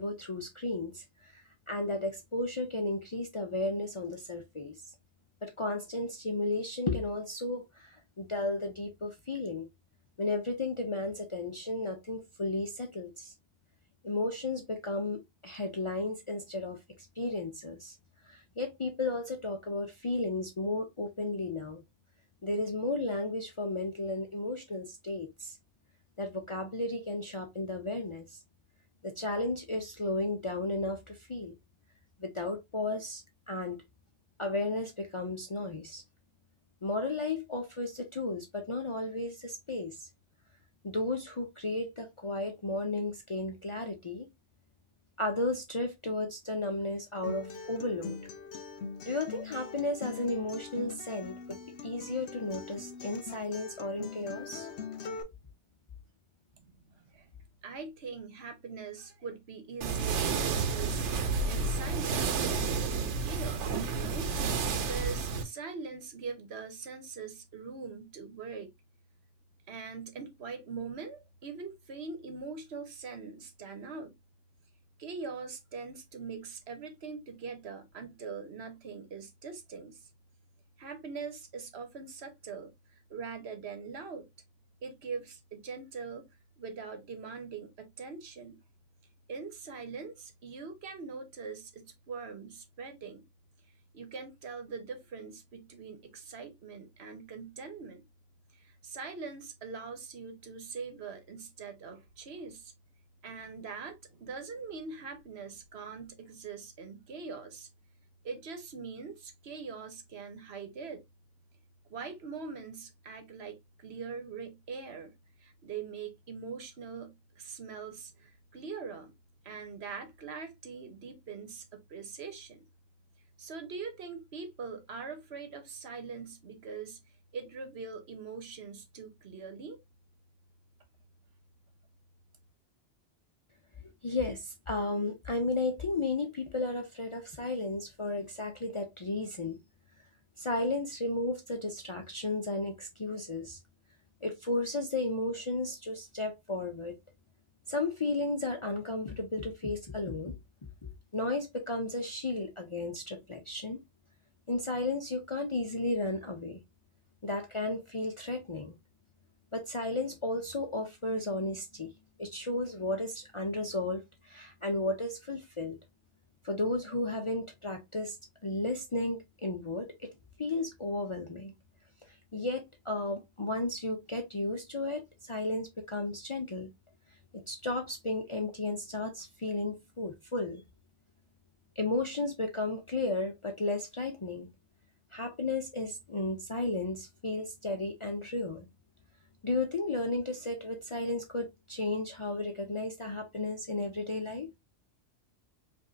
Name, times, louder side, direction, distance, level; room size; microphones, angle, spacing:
voice 1, 0.0-1.4 1.7-4.8 5.4-9.7 10.2-13.3 14.0-16.8 17.2-17.9 18.3-21.8 22.4-25.6 26.2-28.4 29.0-31.5 32.2-33.8 34.4-36.0 36.8-40.1 40.8-44.3 45.2-48.2 49.1-51.6 51.8-54.7 134.0-139.6 140.4-143.6 144.2-147.0 147.7-150.4 151.1-153.8 154.5-156.6 157.2-158.8 159.5-161.9 162.2-165.8 166.4-168.2 168.4-170.1 170.4-171.5 172.3-176.7 177.3-180.6 181.8-184.5 185.1-188.7 189.4-194.5, left 2 dB, 40° left, 0.5 m, -34 dB
Acoustic guitar, 47.2-55.2, left 5 dB, 75° left, 1.0 m, -42 dB
voice 2, 57.6-68.7 69.7-74.1 75.0-80.1 80.8-82.7 83.1-84.3 84.8-86.3 86.6-88.6 89.3-93.2 93.9-98.0 98.5-102.7 103.2-107.7 108.2-111.0 111.9-115.1 115.4-119.1 119.4-122.6 123.4-127.0 127.3-129.8, right 5 dB, 65° right, 1.1 m, -42 dB
sound 1, 59.8-65.4, right 4 dB, 85° right, 1.0 m, -30 dB
5.2 x 2.6 x 2.5 m
omnidirectional pair, 1.2 m